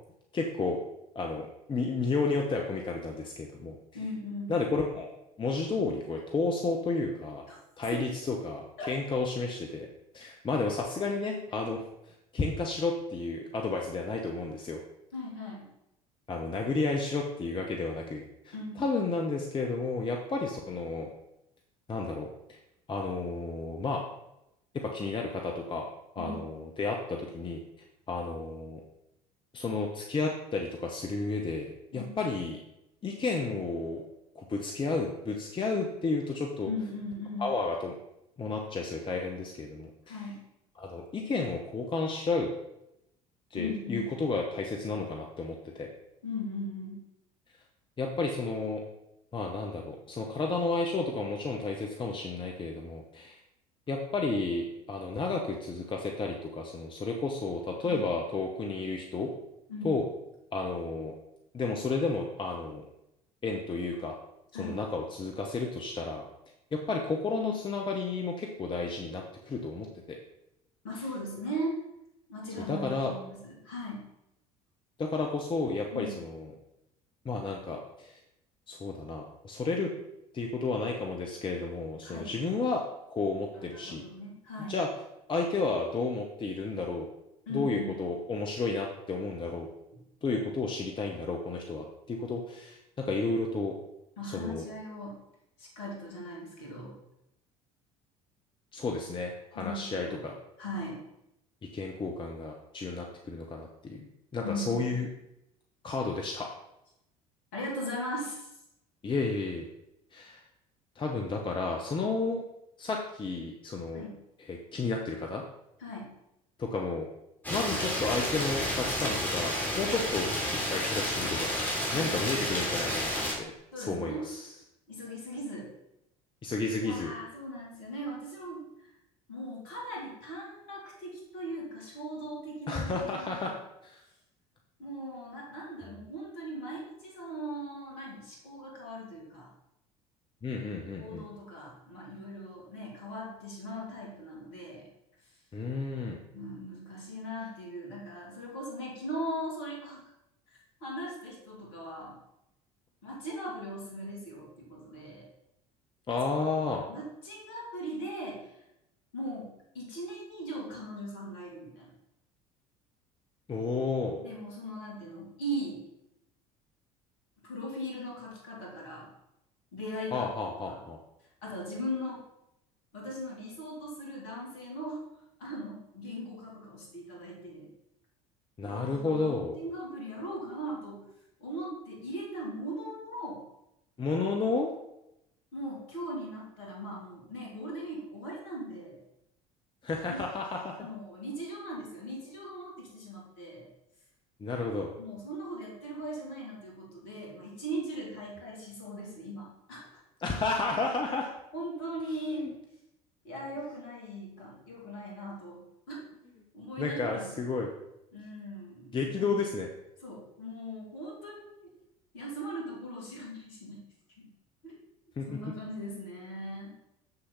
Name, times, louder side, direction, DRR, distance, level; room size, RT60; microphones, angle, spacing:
voice 1, 0.3-0.8 1.1-3.8 4.5-5.1 5.4-7.4 7.8-9.9 10.1-11.9 12.3-14.8 16.3-21.1 21.9-22.6 22.9-24.0 24.7-25.8 26.1-27.6 28.1-28.8 29.5-32.6 33.0-34.0 34.3-36.7 37.4-37.9 38.4-40.2 40.8-42.5 43.5-45.9 48.0-48.8 49.3-53.4 53.9-59.3 59.8-60.0 60.5-61.1 61.5-62.8 63.4-64.1 64.5-66.3 66.7-70.2 72.6-73.1 75.0-76.5 77.2-78.2 78.7-79.9 80.3-82.8 83.1-84.0 84.7-84.9 85.3-87.1 87.5-89.7 90.2-93.7 94.3-94.6 98.7-100.4 101.7-105.1 105.8-106.5 109.0-109.7 110.1-110.4 111.0-112.4 112.8-114.0 114.5-115.4 116.6-117.1 117.5-120.3 120.7-121.5 121.9-123.1 123.4-124.5 126.4-127.1 132.7-133.5 133.8-134.0 140.4-141.3 145.5-146.2 156.1-156.9 163.5-164.2 170.1-171.0 178.6-179.6 184.0-184.7 189.8-190.8 194.4-194.9 200.2-201.3 202.4-202.5 206.8-207.7 208.9-209.7 215.2-215.5, left 3 dB, 25° left, 1 dB, 1.2 m, -32 dB
voice 2, 3.9-4.6 7.5-7.6 7.9-8.0 8.8-8.9 15.1-15.7 18.5-18.8 26.2-26.4 31.9-32.2 36.7-37.5 40.1-40.5 43.5-44.1 46.2-47.1 57.8-58.0 59.7-59.9 64.5-64.8 70.8-71.8 72.3-74.1 75.9-76.2 82.0-82.3 83.5-84.8 87.5-88.0 89.9-90.0 94.2-95.2 95.6-97.0 99.5-100.2 100.6-101.0 104.4-105.0 107.5-108.6 113.9-114.2 115.8-116.1 121.9-122.4 123.7-124.2 124.9-125.7 126.8-128.9 129.3-133.6 134.8-139.5 141.0-144.9 145.2-145.3 146.3-150.0 150.5-152.2 153.0-155.3 156.3-156.4 156.8-158.6 159.1-161.9 164.2-165.8 167.4-169.1 169.7-170.3 170.6-170.8 171.4-172.2 172.9-175.0 175.4-177.7 178.6-181.1 181.4-183.4 185.5-189.0 190.0-190.2 190.8-193.7 195.0-200.0 201.5-202.5 203.2-206.0 206.5-207.4 208.1-209.4 210.0-211.7 212.1-213.8 214.2-214.3 214.6-214.8 215.3-216.7, equal, 60° left, -2 dB, 3.1 m, -39 dB
sound 1, 117.4-123.3, equal, 10° left, 3.4 m, -31 dB
7.5 x 6.8 x 4.1 m, 0.84 s
figure-of-eight pair, 60°, 19 cm